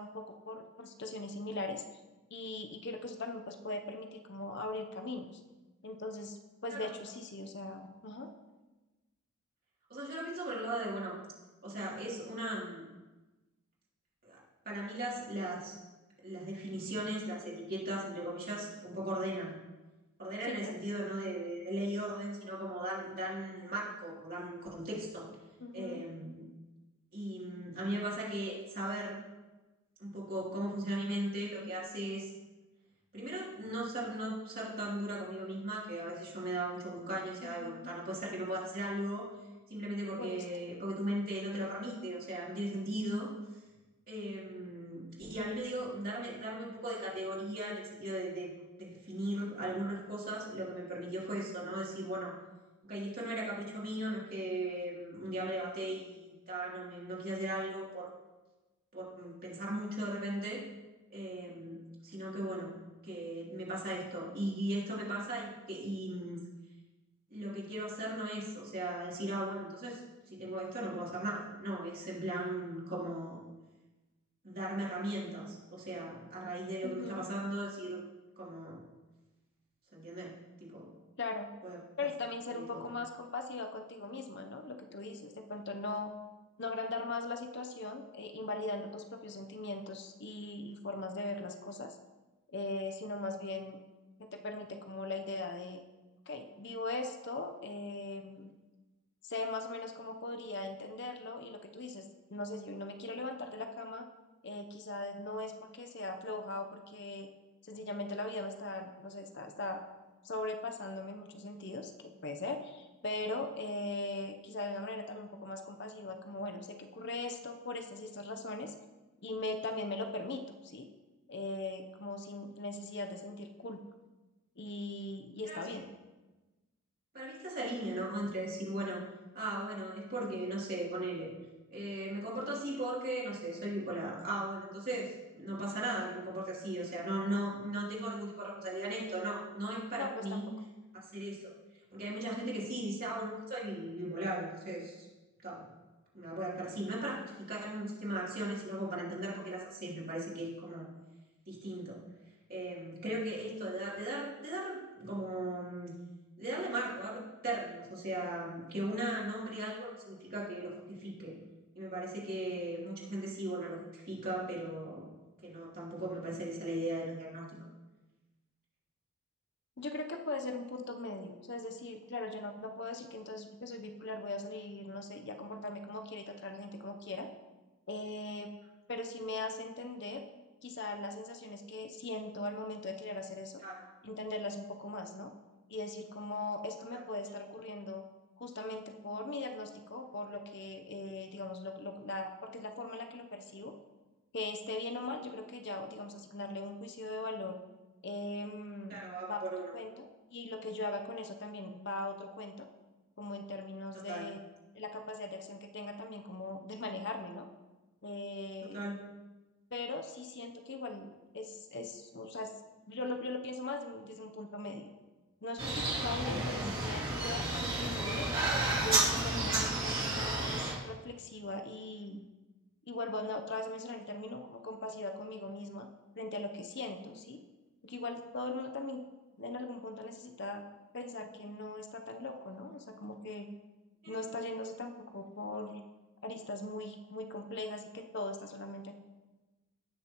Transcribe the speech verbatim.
un poco por, por situaciones similares y, y creo que eso también pues puede permitir como abrir caminos. Entonces, pues de hecho Claro. sí, sí, o sea, ajá. O sea, yo lo pienso por el lado de, bueno, o sea, es una, mm, para mí las, las, las definiciones, las etiquetas, entre comillas, un poco ordenan. Ordenan Sí, en el claro. sentido no de, de- de ley y orden, sino como dan, dan marco o dan contexto. Ujú, Eh, y mm, a mí me pasa que saber un poco cómo funciona mi mente lo que hace es, primero, no ser, no ser tan dura conmigo misma, que a veces yo me daba mucho con tu caño y decía, ay, bueno, ujú. ta, no puede ser que no puedas hacer algo simplemente Bueno, sí. porque, porque tu mente no te lo permite, o sea, no tiene sentido. Eh, y a mí me dio, darme, darme un poco de categoría en el sentido de, de definir algunas cosas, lo que me permitió fue eso, ¿no? Decir, bueno, ok, esto no era capricho mío, no es que mm, un día me levanté y ta, no, me, no quise hacer algo por, por pensar mucho de repente, eh, sino que, bueno, que me pasa esto, y, y esto me pasa y, que, y mm, lo que quiero hacer no es, o sea, decir, ah, bueno, entonces si tengo esto no puedo hacer nada. No, es en plan como darme herramientas, o sea, a raíz de lo que me está Ujú, pasando, decir como, ¿se entiende? Tipo, claro. puedo Pero y hacer también ser un poco otra más cosa. compasiva contigo misma, ¿no? Lo que tú dices, de pronto no, no agrandar más la situación, eh, invalidando tus propios sentimientos y, y formas de ver las cosas, eh, sino más bien que te permite como la idea de, ok, vivo esto, eh, sé más o menos cómo podría entenderlo y lo que tú dices, no sé si hoy no me quiero levantar de la cama, eh, quizá no es porque sea floja o porque sencillamente la vida me está, no sé, está, está sobrepasándome en muchos sentidos, que puede ser, pero eh, quizá de una manera también un poco más compasiva, como bueno, sé que ocurre esto por estas y estas razones y me, también me lo permito, ¿sí? Eh, como sin necesidad de sentir culpa y, y está Claro, bien. sí. Para mí está esa línea, ¿no? Entre decir, bueno, ah, bueno, es porque, no sé, ponele. eh, me comporto así porque, no sé, soy bipolar. Ah, bueno, entonces no pasa nada que me comporte así. O sea, no, no, no tengo ningún tipo de responsabilidad en esto. No, no es No, para pues mí tampoco. hacer eso. Porque hay mucha gente que sí dice, ah, bueno, es que soy bipolar, entonces, ta, me voy a actuar así. No es para justificar un sistema de acciones, sino como para entender por qué las haces. Me parece que es como distinto. Eh, creo que esto de, da- de dar, de dar como de darle marco, dar términos, o sea, que una nombre algo no significa que lo justifique. Y me parece que mucha gente sí, bueno, lo justifica, pero que no, tampoco me parece que esa es la idea de los diagnósticos. Yo creo que puede ser un punto medio, o sea, es decir, claro, yo no, no puedo decir que entonces porque soy bipolar voy a salir, no sé, y a comportarme como quiera y tratar a la gente como quiera, eh, pero sí me hace entender quizá las sensaciones que siento al momento de querer hacer eso, Claro, entenderlas un poco más, ¿no? Y decir como esto me puede totalmente. estar ocurriendo justamente por mi diagnóstico, por lo que, eh, digamos, lo, lo- la, porque es la forma en la que lo percibo que esté bien o mal, yo creo que ya, digamos, asignarle un juicio de valor em, Claro, va va a por otro uno, cuento y lo que yo haga con eso también va a otro cuento, como en términos total, de, de la capacidad de acción que tenga también como de manejarme, ¿no? Eh, total. pero sí siento que igual es, es, o sea, es- yo lo, yo lo pienso más de un- desde un punto medio. No es justificable, pero sí me ayuda a entender eh, y ser un poco más reflexiva y vuelvo a- otra vez a mencionar el término como compasiva conmigo misma frente a lo que siento, ¿sí? Porque igual todo el mundo también en algún punto necesita pensar que no está tan loco, ¿no? O sea, como que no está yéndose tampoco por aristas muy, muy complejas y que todo está solamente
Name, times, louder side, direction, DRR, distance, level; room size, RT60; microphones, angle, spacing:
voice 1, 0.0-1.8 2.3-5.4 5.8-8.3 20.5-20.8 25.6-26.1 37.4-37.9 40.2-40.4 76.8-77.2 81.2-81.5 82.0-86.1 86.6-92.0 92.5-93.8 94.2-95.8 96.3-98.5 99.2-104.1 104.4-107.3 107.6-109.8 110.2-118.7 119.2-120.9 121.3-123.8 124.6-125.9 140.0-140.4 142.2-142.5 169.8-177.3 177.9-178.5 178.9-180.2 180.6-183.6 184.0-185.3 185.7-188.0 188.4-193.8 194.3-197.6 198.0-202.7 203.2-204.4 204.7-207.5 208.0-208.8 209.7-211.1 211.3-212.5 212.9-214.9 215.4-218.3 218.8-222.2 222.9-225.9 226.2-227.4 227.8-229.0 229.4-230.6 230.9-233.5 234.1-235.8 236.2-238.9, left 2 dB, 55° left, 5 dB, 0.7 m, -40 dB
voice 2, 9.9-11.1 11.6-12.9 14.2-14.4 14.6-15.7 16.2-19.6 20.2-25.2 25.7-26.4 27.1-29.2 30.0-32.3 33.1-39.2 39.7-43.3 44.1-48.5 48.8-52.3 52.9-58.1 58.9-60.6 61.1-61.8 62.0-62.7 63.0-66.4 67.3-70.0 70.3-73.4 74.4-78.0 78.4-78.8 79.9-80.3 80.6-80.9 81.6-81.8 82.5-82.8 125.5-125.6 127.1-129.0 129.3-131.3 131.7-140.5 141.1-141.5 141.9-145.1 145.4-145.6 146.1-150.9 151.5-152.0 152.5-155.9 156.4-161.3 161.7-165.0 165.4-167.6 183.6-183.7 186.9-187.0 198.9-199.7 204.1-204.2 208.7-209.0 216.3-216.7 234.0-234.1, right 1 dB, 45° right, -5 dB, 3.0 m, -38 dB
sound 1, 215.6-220.7, right 2 dB, 25° right, 2.8 m, -32 dB
18.0 x 6.7 x 3.0 m, 1.1 s
head